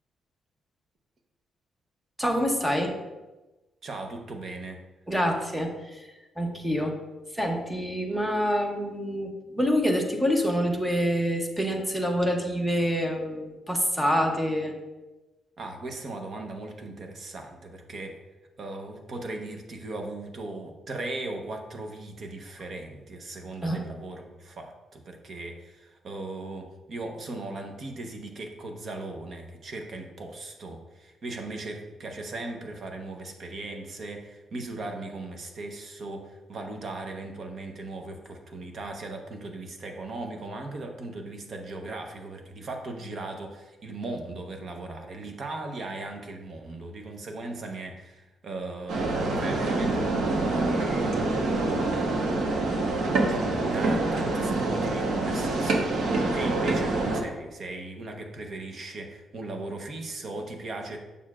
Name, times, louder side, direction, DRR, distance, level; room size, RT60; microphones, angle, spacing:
voice 1, 2.2-3.0 5.1-7.0 7.3-14.8 23.6-23.8, equal, 5° right, 2 dB, 0.8 m, -26 dB
voice 2, 3.8-4.8 15.6-18.2 18.6-52.2 53.3-61.0, right 2 dB, 45° right, 3 dB, 0.8 m, -38 dB
sound 1, 48.9-57.2, right 2 dB, 80° right, 1.1 m, -26 dB
6.9 x 6.6 x 2.4 m, 1.1 s
cardioid pair, 145°, 0 cm